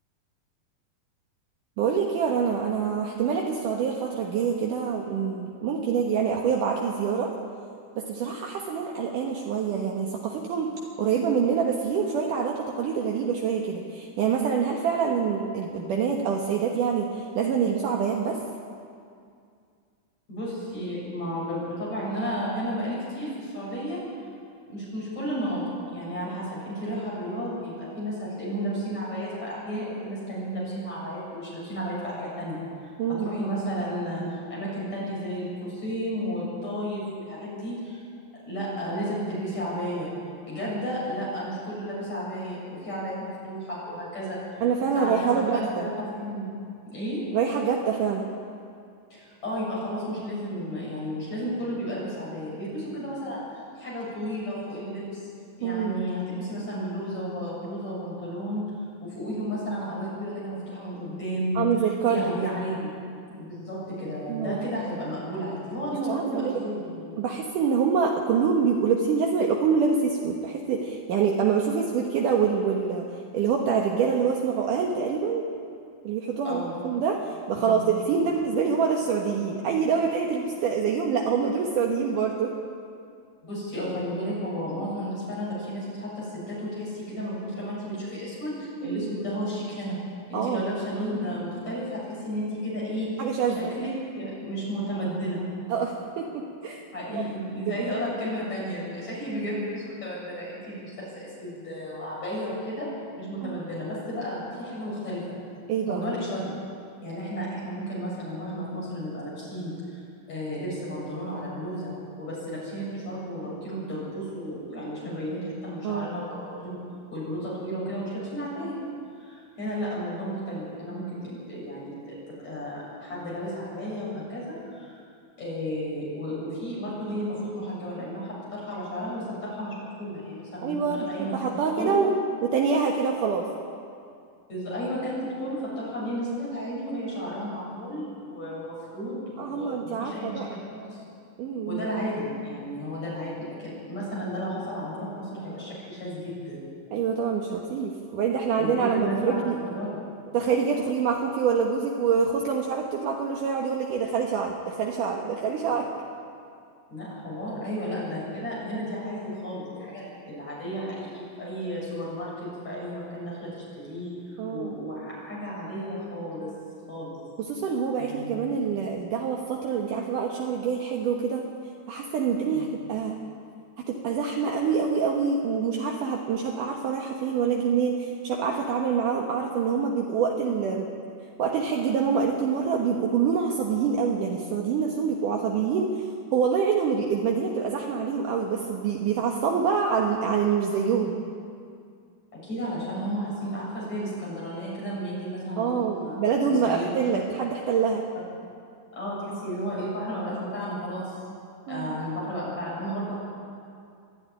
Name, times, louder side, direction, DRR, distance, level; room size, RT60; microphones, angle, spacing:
voice 1, 1.8-7.3 8.0-10.7 11.0-18.4 33.0-33.3 44.6-45.9 47.3-48.3 55.6-56.0 61.6-62.5 64.3-64.6 66.1-66.6 67.2-73.1 73.3-75.4 76.0-82.5 88.9-89.1 90.3-90.6 93.2-93.7 95.7-96.8 97.1-97.2 97.7-97.8 103.4-103.6 105.7-106.0 115.8-116.1 130.6-132.1 132.4-133.4 139.4-140.6 141.4-141.9 146.9-149.6 150.3-155.9 164.4-164.8 167.4-171.5 171.9-173.2 173.8-180.9 181.4-186.1 186.3-191.2 195.6-198.0 201.7-202.0, right 6 dB, 65° right, 0 dB, 2.7 m, -26 dB
voice 2, 20.3-24.0 24.7-25.6 25.9-38.0 38.4-40.1 40.5-44.6 45.0-46.5 46.9-47.2 49.1-55.2 55.6-58.6 59.0-61.6 62.1-62.9 63.4-67.1 76.4-76.8 77.6-77.9 83.4-90.0 90.3-93.2 93.6-95.4 96.9-102.9 103.2-105.4 105.9-106.6 107.0-110.0 110.3-111.9 112.2-116.8 117.1-118.8 119.2-125.0 125.4-131.5 131.8-132.0 134.5-141.0 141.7-146.7 148.6-150.0 156.9-162.3 162.7-166.5 166.9-167.2 168.0-168.5 172.5-172.8 192.4-196.2 196.5-196.9 198.1-198.2 198.9-201.2 201.7-203.2, equal, 50° left, -6 dB, 8.7 m, -33 dB
24.0 x 12.5 x 9.9 m, 2.3 s
omnidirectional pair, 4.1 m